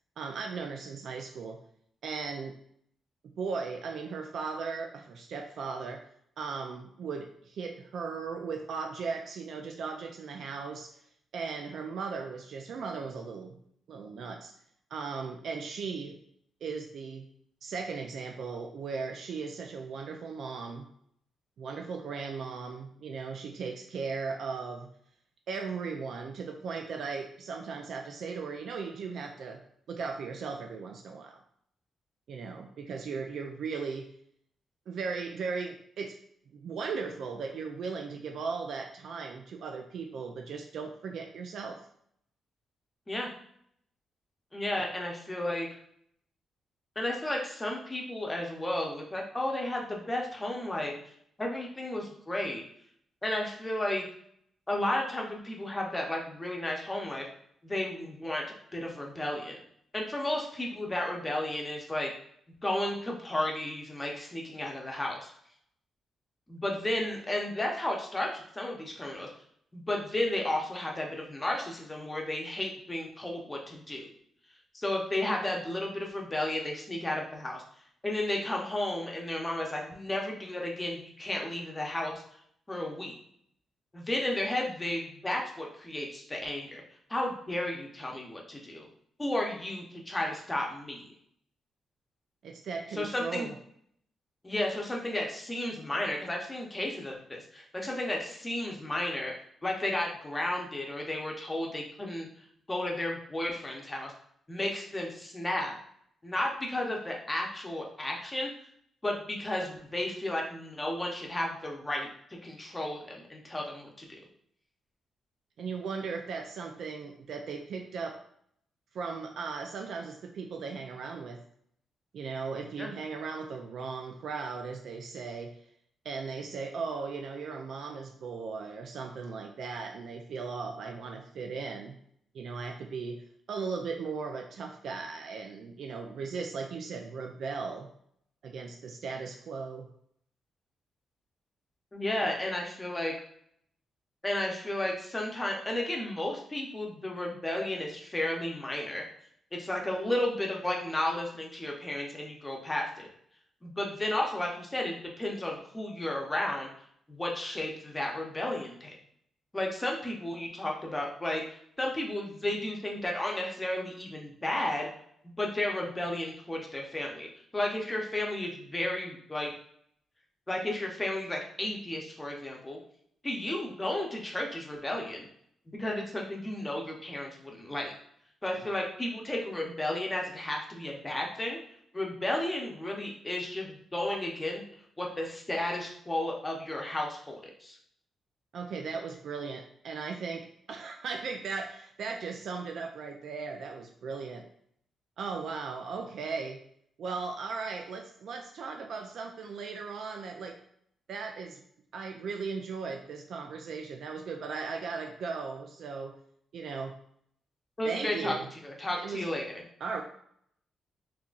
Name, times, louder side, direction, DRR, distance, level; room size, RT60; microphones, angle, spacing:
voice 1, 0.2-1.6 2.0-2.5 3.4-6.0 6.4-10.9 11.3-13.6 13.9-14.5 14.9-16.2 16.6-17.3 17.6-20.9 21.6-24.9 25.5-29.6 29.9-31.4 32.3-34.1 34.9-36.1 36.5-41.9 92.4-93.5 115.6-118.2 118.9-121.4 122.1-125.6 126.0-131.9 132.3-137.9 138.4-139.9 142.2-142.3 178.6-178.7 188.5-194.5 195.2-196.6 197.0-200.6 201.1-201.6 201.9-206.1 206.5-206.9 207.8-208.5 208.9-209.3 209.8-210.0, right 5 dB, 70° right, 3 dB, 0.3 m, -37 dB
voice 2, 44.5-45.7 47.0-50.9 51.4-52.6 53.2-54.1 54.7-57.2 57.6-58.4 58.7-59.6 59.9-62.1 62.6-65.3 66.5-69.3 69.7-74.1 74.7-77.6 78.0-82.2 82.7-83.1 83.9-86.8 87.1-88.9 89.2-91.1 92.9-93.5 94.4-99.3 99.6-102.3 102.7-104.1 104.5-105.7 106.2-108.5 109.0-112.1 112.4-114.3 122.8-122.9 141.9-143.1 144.2-149.0 149.5-153.1 153.6-156.7 157.1-158.9 159.5-161.4 161.8-164.9 165.4-167.3 167.5-169.5 170.5-172.8 173.2-175.3 175.7-177.9 178.4-181.6 181.9-184.6 185.0-187.8 207.8-208.4 208.6-209.6, left 1 dB, 15° left, 0 dB, 0.7 m, -33 dB
3.7 x 2.9 x 2.4 m, 0.69 s
cardioid pair, 110°, 0 cm